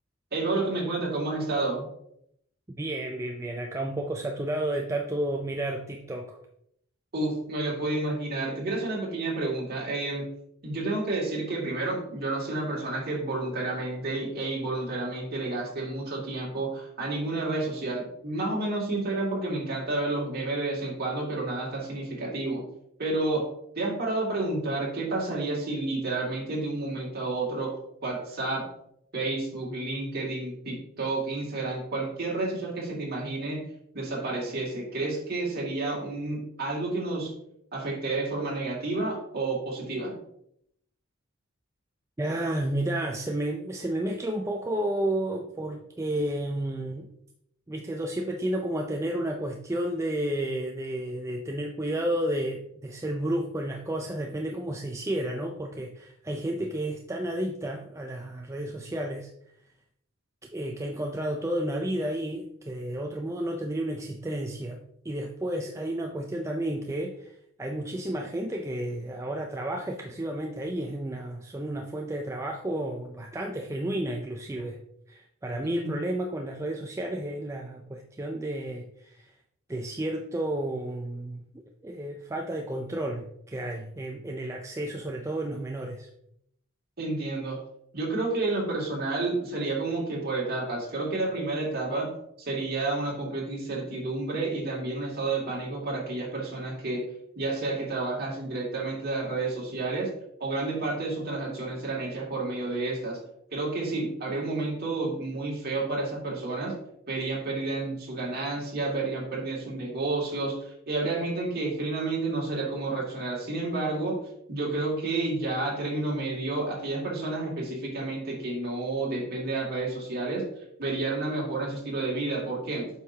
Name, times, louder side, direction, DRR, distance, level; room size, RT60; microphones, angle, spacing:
voice 1, 0.3-1.8 7.1-10.3 10.6-22.6 23.0-23.4 23.8-27.7 28.0-28.6 29.1-33.6 33.9-37.3 37.7-40.2 75.6-76.0 87.0-87.6 87.9-92.1 92.4-97.1 97.4-100.1 100.4-103.2 103.5-106.8 107.1-114.2 114.5-120.4 120.8-122.9, right 2 dB, 45° right, -3 dB, 2.4 m, -30 dB
voice 2, 2.7-6.4 42.2-47.1 47.7-59.3 60.5-64.8 65.0-74.8 75.1-79.3 79.7-81.4 81.8-86.1, right 1 dB, 15° right, 2 dB, 0.4 m, -31 dB
8.0 x 5.6 x 2.8 m, 0.74 s
head